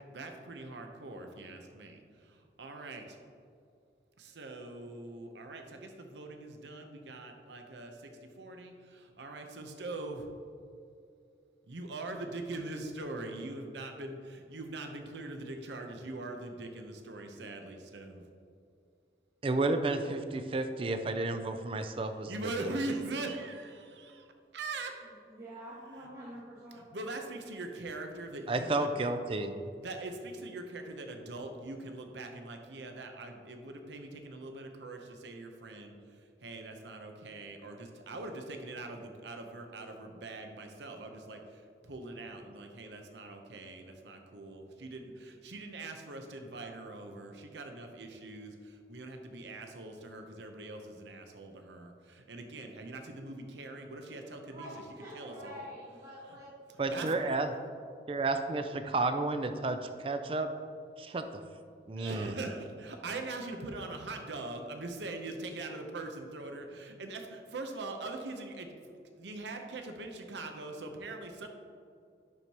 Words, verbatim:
That's pretty hardcore, if you ask me. All right. So, all right. So I guess the voting is done. We got like a sixty forty. All right. So Stove, you are the dick in this story. You have not been, you've not been cleared of the dick charges. You are the dick in the story, sadly, Stove. It would have been fifty fifty if I didn't vote for myself. You would have reasoned. Well, that speaks to your character. That I felt guilty. That it speaks to your character that adult you can look back and like, yeah, that I, it would have maybe taken a little bit of courage to say to your friend, "Hey, that's not okay," or just I would have just taken it out of the out of her out of her bag myself. I would just like pulled it out and be like, "Hey, that's not okay. That's not cool." She didn't she didn't ask for us to invite her over. She got enough issues. We don't have to be assholes to her because everybody else is an asshole to her. And again, have you not seen the movie Carrie? What if she has telekinesis? She could kill us all. But you're ask, you're asking a Chicagoan to touch ketchup? Shut the f- mm. I didn't ask you to put it on a hot dog. I'm just saying, just take it out of the purse and throw it her. And that's, first of all, other kids, you had ketchup in Chicago, so apparently some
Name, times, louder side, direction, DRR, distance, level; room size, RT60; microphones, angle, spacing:
voice 1, 0.1-3.2 4.2-8.1 8.4-10.3 11.7-18.2 22.3-24.3 24.5-25.0 26.7-28.9 29.8-54.7 55.1-55.6 56.9-57.3 62.0-68.7 69.2-71.5, right 2 dB, 90° right, 4 dB, 0.7 m, -42 dB
voice 2, 19.4-22.3 22.6-22.7 28.5-29.6 56.8-57.5 58.1-60.5 61.0-61.4 61.9-62.3, right 2 dB, 30° right, 8 dB, 0.4 m, -31 dB
voice 3, 25.0-26.9 54.3-56.5, equal, 60° right, -11 dB, 1.7 m, -47 dB
10.5 x 4.7 x 2.9 m, 2.4 s
head